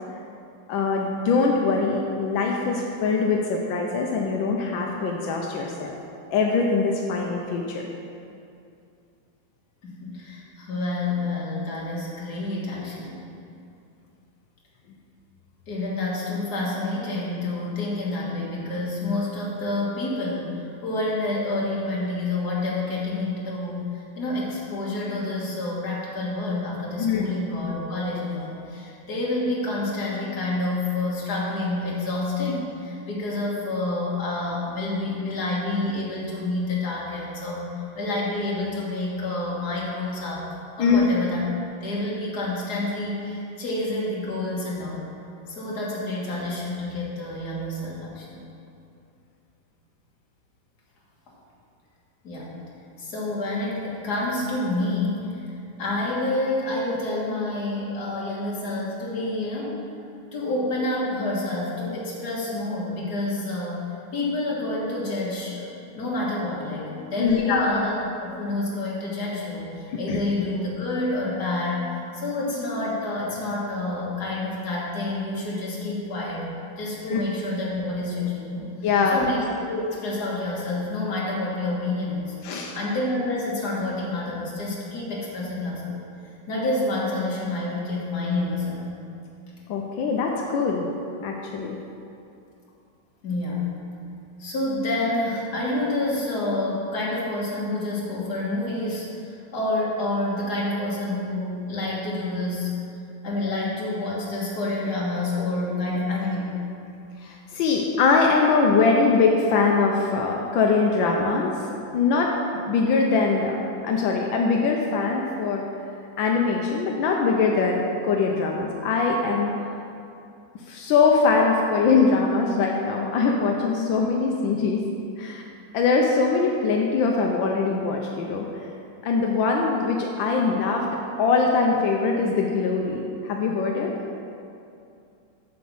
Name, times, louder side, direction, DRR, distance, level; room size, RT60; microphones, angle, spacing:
voice 1, 0.7-6.0 6.3-7.8 27.0-27.2 40.8-41.1 67.2-67.8 70.1-70.2 77.1-77.2 78.8-79.3 82.4-82.7 89.7-90.9 91.2-91.8 107.2-111.5 111.9-112.3 112.7-113.6 113.8-115.7 116.2-119.7 120.7-124.8 125.2-125.4 125.7-128.6 129.0-130.9 131.2-133.9, left 4 dB, 85° left, 0 dB, 1.5 m, -22 dB
voice 2, 9.8-13.3 15.7-23.8 24.2-40.5 40.8-41.5 41.8-45.0 45.5-48.4 51.3-51.4 52.2-52.5 53.0-55.5 55.8-59.8 60.3-63.8 64.1-65.7 65.9-76.4 76.8-78.7 79.1-79.4 79.7-86.0 86.5-88.8 93.2-93.7 94.4-102.7 103.2-106.5, left 2 dB, 60° left, -5 dB, 2.2 m, -28 dB
7.9 x 5.2 x 6.9 m, 2.6 s
omnidirectional pair, 2.0 m